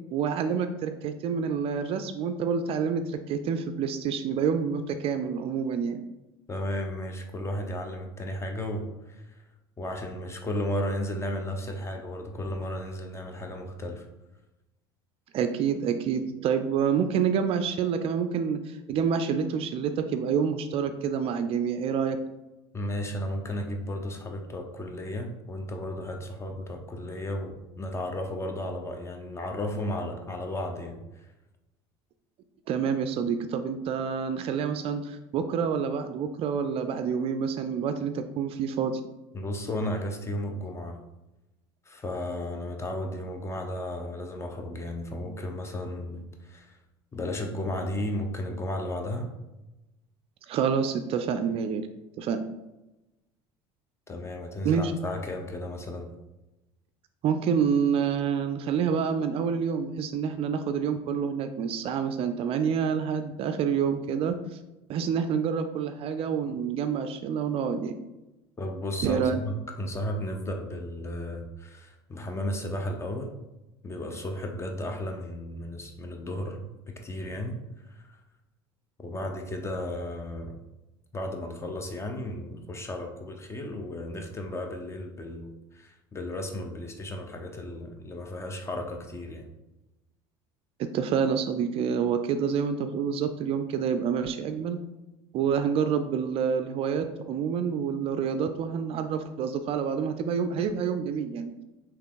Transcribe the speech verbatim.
وهعلمك تركيتين من الرسم، وانت برضه تعلمني تركيتين في بلاي ستيشن، يبقى يوم متكامل عموما يعني. تمام ماشي، كل واحد يعلم التاني حاجة و... وعشان مش كل مرة ننزل نعمل نفس الحاجة برضه، كل مرة ننزل نعمل حاجة مختلفة. اكيد اكيد. طيب ممكن نجمع الشله كمان، ممكن نجمع شلتي وشلتك، يبقى يوم مشترك كده مع الجميع، ايه رايك؟ ماشي، أنا ممكن أجيب برضه صحابي بتوع الكلية، وأنت برضه هات صحابي بتوع الكلية، ونتعرفوا برضه على بعض، يعني نعرفهم على على بعض يعني. تمام يا صديقي. طب انت نخليها مثلا بكره ولا بعد بكره ولا بعد يومين مثلا، الوقت اللي انت تكون فيه فاضي؟ بص، هو أنا أجازتي يوم الجمعة، فأنا متعود يوم الجمعة ده لازم أخرج يعني، فممكن مثلا بلاش الجمعة دي، ممكن الجمعة اللي بعدها. خلاص اتفقنا يا غالي، اتفقنا. تمام، هتنزل على ماشي. الساعة كام كده مثلا؟ ممكن آه، نخليها بقى من اول اليوم، بحيث ان احنا ناخد اليوم كله هناك من الساعه مثلا تمانية لحد اخر اليوم كده، بحيث ان احنا نجرب كل حاجه ونجمع الشله ونقعد يعني. طب بص، ايه رايك؟ أنصحك أنصحك نبدأ بال بحمام السباحة الأول، بيبقى الصبح بجد أحلى من من الس- من الظهر بكتير يعني. وبعد كده، بعد ما نخلص يعني نخش على ركوب الخيل، ونختم بقى بالليل بال... بالرسم والبلاي ستيشن والحاجات اللي ما فيهاش حركة كتير يعني. اتفقنا يا صديقي، هو كده زي ما انت بتقول بالظبط، اليوم كده يبقى ماشي اجمل. وهنجرب ال- الهوايات عموما والرياضات، وهنعرف الاصدقاء على بعضهم، هتبقى يوم هيبقى يوم جميل يعني.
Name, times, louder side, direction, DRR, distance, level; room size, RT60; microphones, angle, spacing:
voice 1, 0.1-6.0 15.3-22.2 32.7-39.0 50.5-51.8 52.2-52.4 54.6-54.9 57.2-64.3 64.9-67.9 69.0-69.4 90.9-94.8 95.3-101.5, right 7 dB, 50° right, 9 dB, 0.4 m, -27 dB
voice 2, 6.5-9.4 9.8-14.1 22.7-31.3 39.3-41.0 41.9-46.8 47.1-49.3 54.1-56.1 68.6-73.4 73.8-78.1 79.0-80.6 81.1-89.5, left 1 dB, 20° left, 3 dB, 0.7 m, -34 dB
3.3 x 2.9 x 3.7 m, 1.0 s
hypercardioid pair, 90°, 13 cm